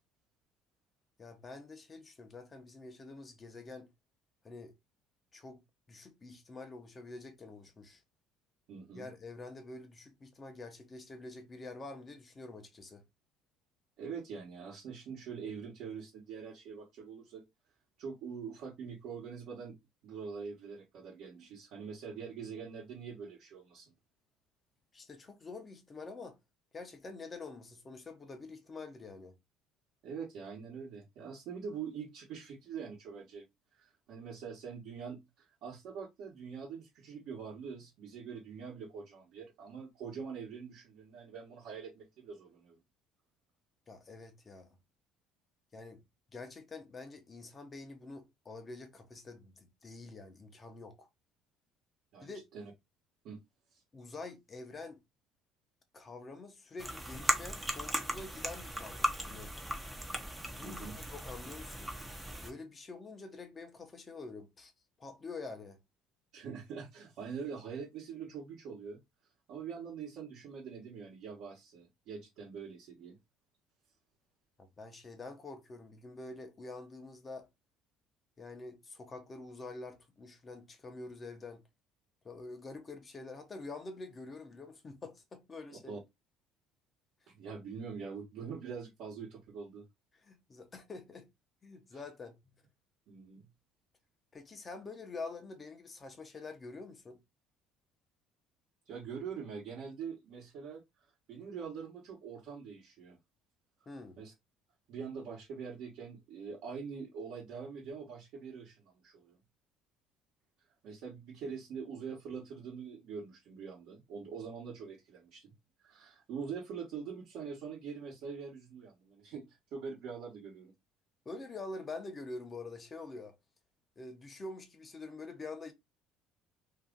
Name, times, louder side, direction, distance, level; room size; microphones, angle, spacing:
voice 1, 1.2-3.9 4.4-4.7 5.3-5.6 5.9-8.0 8.9-13.0 24.9-26.4 26.7-29.3 43.9-44.8 45.7-46.0 46.3-51.1 52.2-52.5 53.9-55.0 55.9-59.5 60.4-61.9 62.4-64.7 65.0-65.8 74.6-77.5 78.4-81.6 82.2-86.0 90.1-91.3 91.6-92.4 94.3-97.2 103.9-104.2 121.2-123.4 124.0-125.7, left 3 dB, 25° left, 0.8 m, -46 dB
voice 2, 8.7-9.1 14.0-17.4 18.0-19.8 20.0-23.9 30.0-33.4 33.7-42.8 52.1-52.7 53.2-53.4 53.7-53.8 60.6-61.0 66.3-69.0 69.5-73.2 85.9-86.0 87.4-89.8 91.9-92.0 93.1-93.5 98.9-100.8 101.3-103.2 104.2-104.3 104.9-109.4 110.8-115.5 115.8-120.7, right 6 dB, 65° right, 1.1 m, -44 dB
sound 1, 56.8-62.5, right 1 dB, 5° right, 0.7 m, -37 dB
2.8 x 2.4 x 3.6 m
cardioid pair, 115°, 0 cm